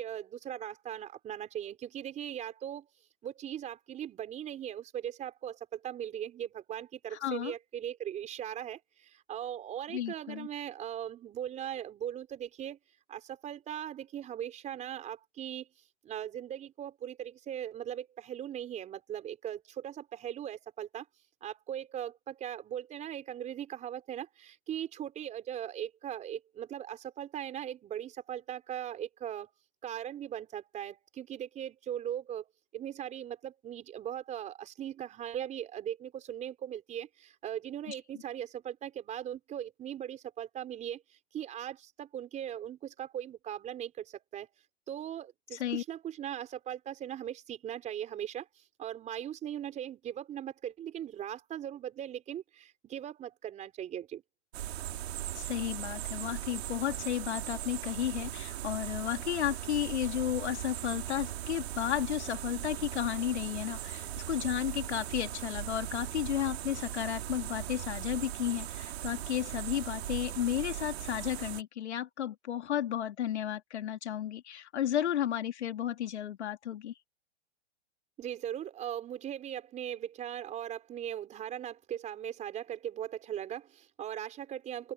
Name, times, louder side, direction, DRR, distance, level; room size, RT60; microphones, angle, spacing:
voice 1, 0.0-2.9 3.2-12.8 13.1-15.7 16.0-21.1 21.4-29.5 29.8-41.0 41.3-44.5 44.9-54.2 78.2-84.9, right 10 dB, 20° right, 4.4 m, -39 dB
voice 2, 7.1-7.5 9.9-10.5 37.9-38.0 45.6-45.8 55.3-76.9, left 10 dB, 85° left, 3.0 m, -33 dB
sound 1, 54.5-71.6, right 13 dB, 70° right, 2.8 m, -39 dB
open air
hypercardioid pair, 145°, 33 cm